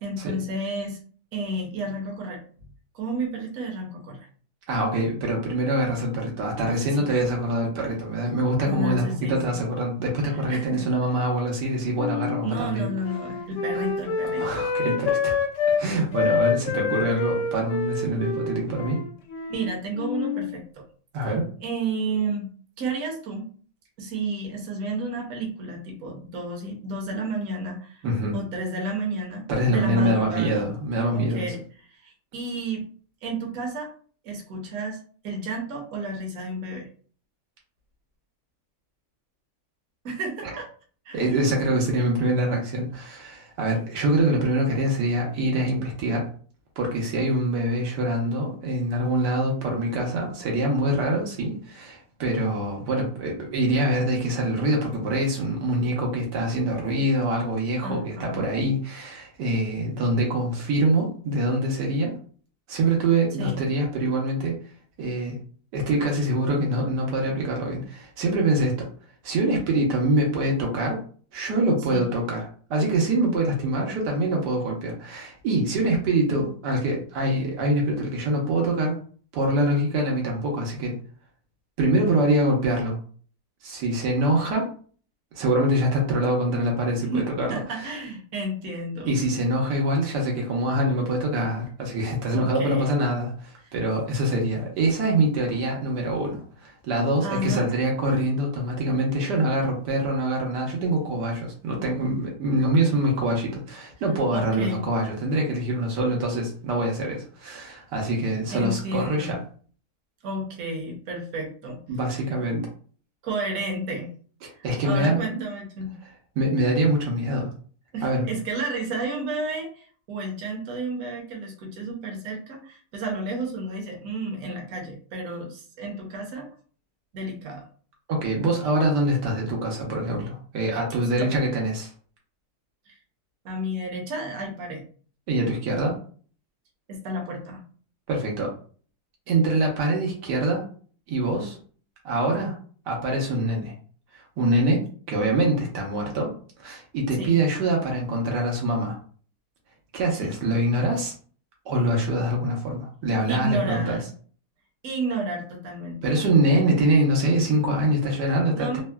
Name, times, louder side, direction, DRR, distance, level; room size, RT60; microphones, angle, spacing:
voice 1, 0.0-1.0 1.3-2.4 2.9-4.3 7.0-7.1 8.6-9.6 10.3-10.9 12.4-14.6 19.5-20.8 21.6-22.5 22.8-23.5 24.0-28.0 28.3-30.7 31.1-32.8 33.2-33.9 34.2-36.9 40.0-40.7 41.1-41.2 57.8-58.5 63.4-63.6 71.9-72.1 87.0-89.2 92.3-92.8 97.2-97.7 104.3-104.9 108.5-109.4 110.2-111.8 113.2-114.1 114.5-116.0 117.9-126.5 127.1-127.6 131.2-131.3 132.9-133.0 133.4-134.9 136.9-137.6 147.2-147.4 150.2-150.3 153.3-154.1 154.8-156.2 158.5-158.8, right 2 dB, 60° right, 0 dB, 1.1 m, -31 dB
voice 2, 4.7-12.9 14.4-15.4 15.8-19.0 21.1-21.5 28.0-28.4 29.5-31.5 40.4-40.5 41.1-46.2 46.8-62.1 62.7-64.6 65.0-65.4 65.7-68.9 69.2-71.0 71.3-79.0 79.3-81.0 81.8-83.0 83.6-84.7 85.3-88.0 89.1-109.4 111.9-112.7 114.6-115.4 116.4-117.5 118.0-118.2 128.1-131.9 135.3-136.0 138.1-138.5 139.3-140.6 141.1-141.6 142.0-142.5 142.9-143.7 144.1-146.3 146.6-149.0 149.9-151.1 151.7-154.0 156.0-158.8, right 1 dB, 85° right, 0 dB, 1.4 m, -24 dB
Wind instrument woodwind instrument, 12.0-15.8 16.1-19.7 20.0-20.5, left 5 dB, 65° left, 0.7 m, -27 dB
3.5 x 2.1 x 2.2 m, 0.44 s
omnidirectional pair, 1.8 m